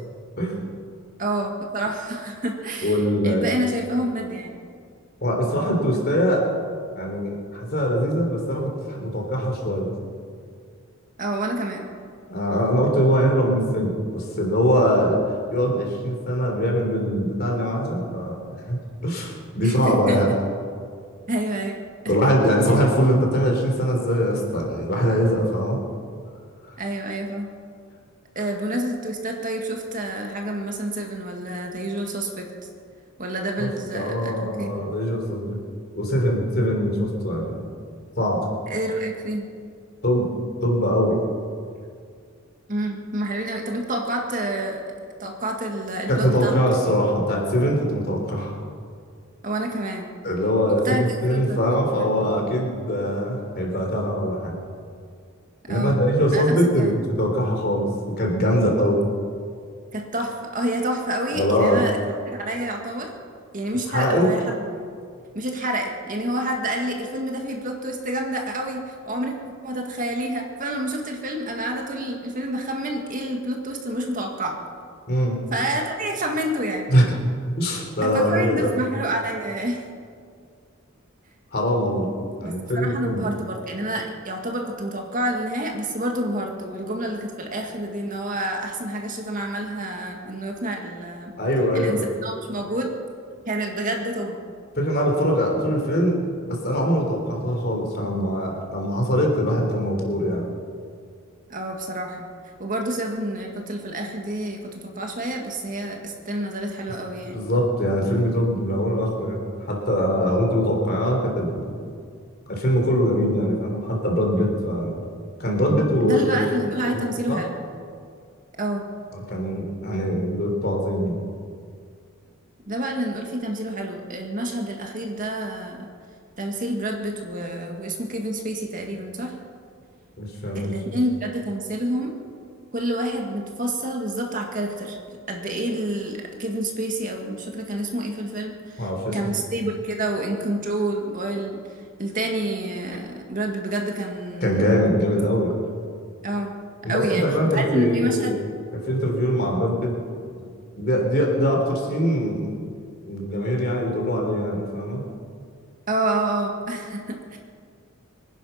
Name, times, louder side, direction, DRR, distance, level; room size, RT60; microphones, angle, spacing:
voice 1, 0.4-0.7 2.8-3.5 5.2-6.5 7.0-9.9 12.3-15.2 15.5-20.3 22.1-25.8 33.6-35.6 35.9-37.7 38.2-38.5 40.0-40.3 40.6-41.2 46.1-48.5 50.2-54.6 55.7-56.9 57.2-57.9 58.2-59.0 61.3-61.8 63.9-64.3 75.1-75.4 76.9-77.1 77.6-78.8 81.5-82.1 82.4-83.3 91.4-92.0 94.8-96.2 96.4-100.5 107.3-111.8 112.5-115.1 115.4-117.0 117.3-117.4 119.1-121.2 130.2-130.7 138.8-139.2 144.4-145.5 146.8-148.4 148.7-149.9 150.4-150.5 150.8-152.6 153.1-155.0, equal, 50° left, 0 dB, 3.6 m, -22 dB
voice 2, 1.2-4.5 11.2-11.9 19.6-20.2 21.3-21.8 22.0-22.1 26.8-27.5 28.4-32.5 33.2-34.8 38.7-39.5 42.7-44.9 45.2-46.5 49.4-50.1 50.7-52.1 55.6-56.0 56.3-56.9 59.9-62.0 62.3-63.1 63.5-64.6 65.3-69.3 69.6-74.6 75.5-76.9 78.0-79.8 82.4-91.3 91.7-92.9 93.5-94.4 101.5-102.2 102.6-107.4 116.0-117.5 118.6-118.9 122.7-125.9 126.4-129.3 130.5-132.2 132.7-141.6 142.0-144.7 146.2-146.6 146.9-148.4 155.9-157.4, right 1 dB, 40° right, 2 dB, 2.0 m, -28 dB
24.5 x 10.5 x 5.8 m, 2.1 s
head